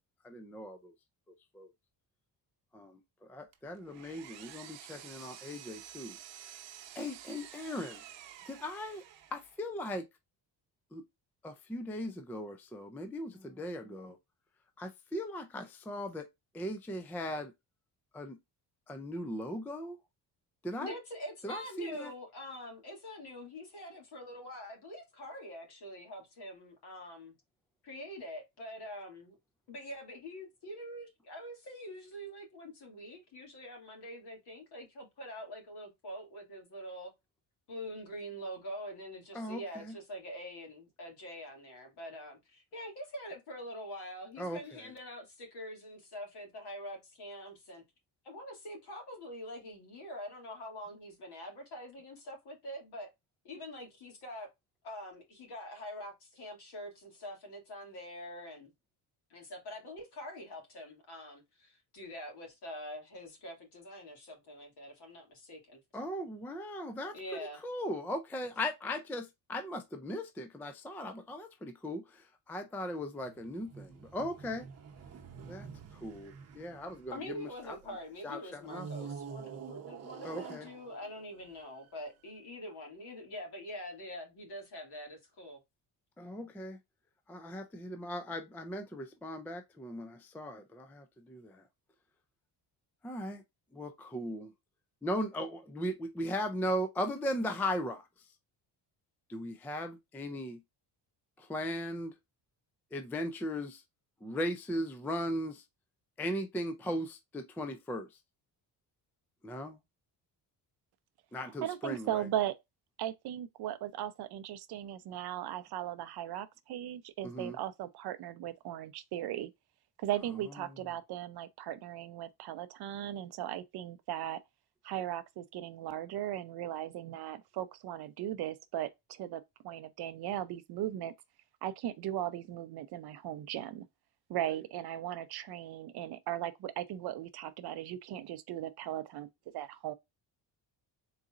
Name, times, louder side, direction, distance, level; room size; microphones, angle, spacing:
voice 1, 0.2-0.9 1.5-1.7 2.7-3.0 3.3-6.2 7.0-8.0 8.5-9.0 9.3-10.1 10.9-11.0 11.4-14.2 14.8-16.3 16.5-17.5 18.1-18.4 18.9-20.0 20.6-20.9 21.4-22.1 39.3-39.9 44.4-44.6 65.9-67.1 67.6-72.0 72.5-74.7 75.5-75.7 76.0-77.8 78.2-79.1 80.2-80.7 86.2-86.8 87.3-91.5 93.0-93.4 93.7-94.5 95.0-98.0 99.3-100.6 101.5-102.1 102.9-103.8 104.2-105.6 106.2-108.1 109.4-109.8 111.3-112.3 117.2-117.6, equal, 5° left, 0.3 m, -38 dB
Power tool, 3.5-9.6, right 11 dB, 90° right, 0.9 m, -50 dB
voice 2, 20.8-27.3 27.8-29.4 29.7-37.1 37.7-47.8 48.2-53.1 53.4-54.5 54.8-58.7 59.3-65.8 67.1-67.6 77.1-85.6, equal, 65° left, 2.3 m, -45 dB
sound 1, 73.2-77.9 78.6-82.0, right 6 dB, 35° right, 0.8 m, -47 dB
voice 3, 111.4-112.6 113.0-119.5 120.0-124.4 124.8-131.1 131.6-133.9 134.3-139.3 139.5-139.9, right 12 dB, 65° right, 0.6 m, -37 dB
4.1 x 3.9 x 2.4 m
cardioid pair, 170°, 43 cm